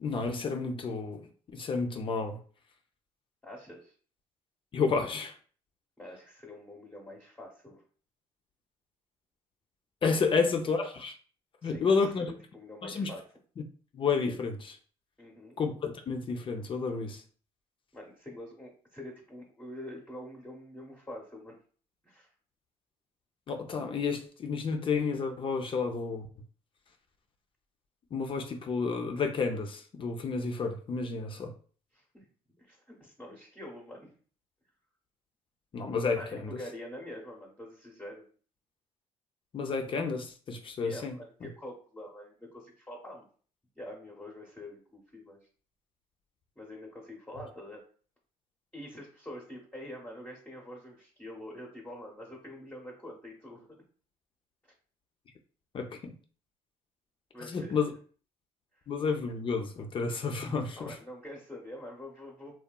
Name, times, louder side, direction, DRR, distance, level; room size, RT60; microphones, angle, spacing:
voice 1, 0.0-1.3 1.5-2.4 4.7-5.3 10.0-11.2 11.6-12.3 12.8-13.1 13.9-14.8 15.6-17.2 23.5-26.3 28.1-31.5 35.7-36.5 39.5-41.2 55.7-56.1 57.4-57.9 58.9-61.0, left 4 dB, 40° left, 4 dB, 0.4 m, -31 dB
voice 2, 3.4-3.9 6.0-7.8 10.1-10.4 11.6-13.2 15.2-15.6 17.9-21.6 22.0-22.3 31.9-32.2 32.6-34.1 36.1-38.2 40.8-43.2 43.8-45.5 46.6-47.8 48.7-53.8 57.3-57.8 58.7-58.8 60.8-62.5, left 1 dB, 10° left, -3 dB, 0.7 m, -45 dB
2.7 x 2.2 x 2.2 m, 0.43 s
supercardioid pair, 65°, 14 cm